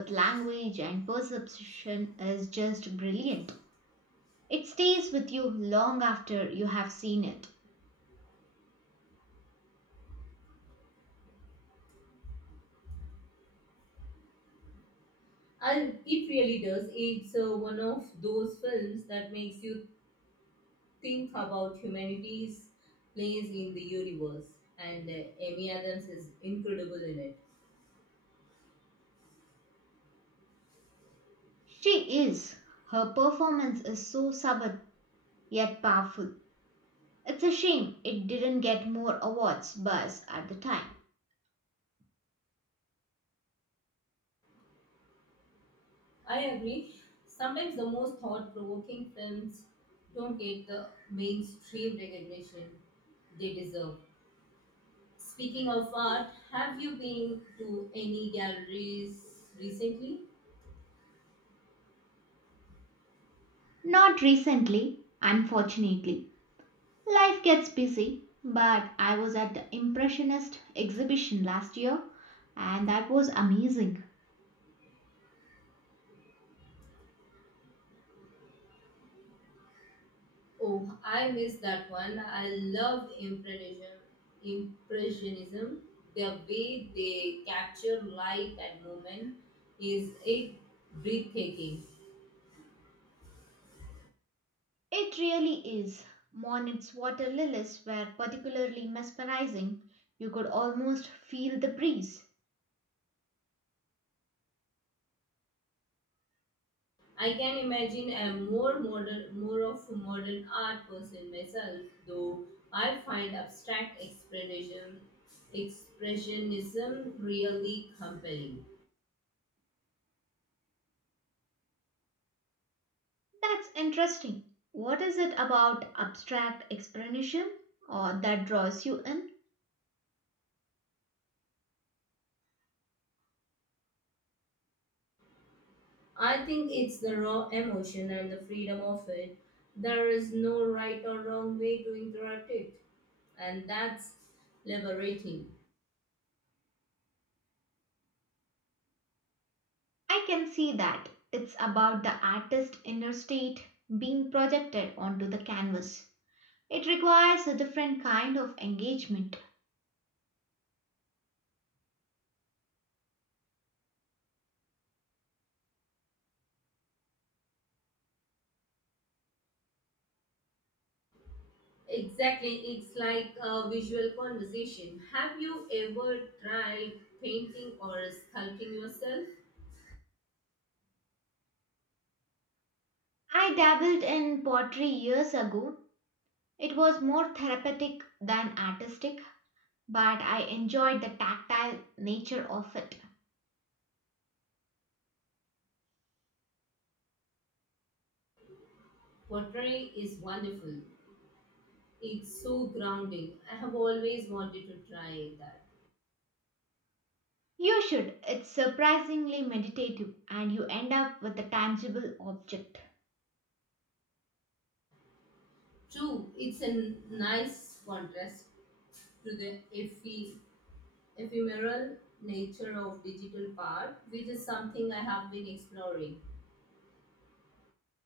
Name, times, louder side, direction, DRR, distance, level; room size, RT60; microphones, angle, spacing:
voice 1, 0.0-3.4 4.5-7.4 31.8-32.6 32.9-34.7 35.5-36.3 37.2-40.8 63.8-64.9 65.2-66.2 67.1-68.1 68.4-73.9 94.9-99.8 100.2-102.2 123.4-124.4 124.7-127.5 127.9-129.3 150.1-151.0 151.3-156.0 156.7-159.3 183.3-185.7 186.6-187.9 188.2-189.3 189.9-192.8 207.6-212.9, right 2 dB, 20° right, 4 dB, 0.4 m, -30 dB
voice 2, 15.6-19.8 21.0-22.5 23.1-24.4 24.8-27.3 31.3-31.4 46.2-47.1 47.4-49.5 50.1-52.8 53.3-54.0 55.2-60.2 63.8-63.9 74.8-74.9 75.4-75.6 76.1-76.7 76.9-77.0 77.4-79.3 79.6-80.0 80.6-84.1 84.4-89.3 89.8-90.6 90.9-92.7 93.3-94.1 107.1-115.0 115.3-118.7 136.2-139.3 139.7-142.6 143.4-143.9 144.6-145.5 171.9-179.9 198.5-198.6 199.3-201.1 202.0-205.6 215.9-218.3 218.9-220.3 221.2-226.1, right 1 dB, 10° left, -4 dB, 1.1 m, -36 dB
2.6 x 2.1 x 2.3 m, 0.43 s
wide cardioid pair, 50°, 33 cm